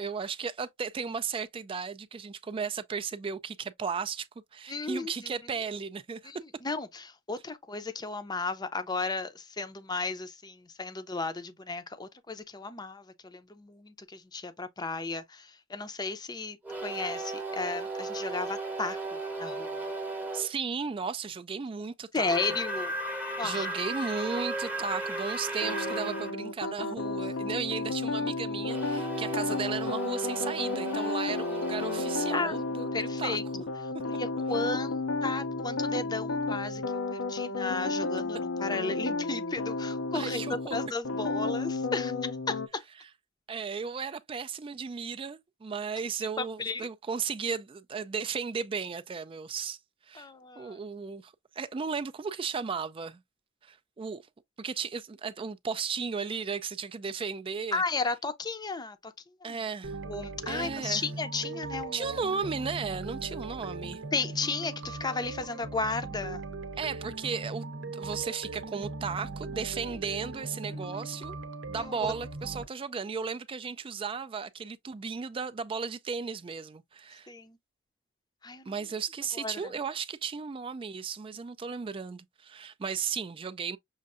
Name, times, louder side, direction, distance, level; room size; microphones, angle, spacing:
voice 1, 0.0-4.3 4.5-6.3 20.3-22.3 23.4-33.4 40.1-40.8 43.5-49.8 50.1-50.3 50.6-53.2 53.6-54.2 54.6-57.8 59.4-60.0 60.5-61.1 61.9-64.0 66.8-67.7 67.9-71.4 71.7-77.3 78.7-83.8, right 5 dB, 25° right, 0.3 m, -35 dB
voice 2, 4.7-5.3 6.2-19.0 19.4-19.8 22.1-22.9 23.4-23.7 32.3-32.6 32.9-33.4 34.1-36.8 37.1-42.1 42.5-42.6 46.4-46.9 50.1-50.8 57.7-59.1 59.5-59.6 60.1-62.1 64.1-66.4 70.7-70.8 71.8-72.1 77.3-77.6 78.4-78.7 79.3-79.6, left 3 dB, 20° left, 0.6 m, -34 dB
sound 1, 16.6-20.5 22.2-26.3 28.6-33.5, right 2 dB, 10° right, 0.8 m, -36 dB
sound 2, 25.6-42.7, left 3 dB, 75° left, 0.5 m, -32 dB
sound 3, 59.8-72.6, right 3 dB, 75° right, 0.7 m, -39 dB
6.4 x 2.5 x 2.5 m
head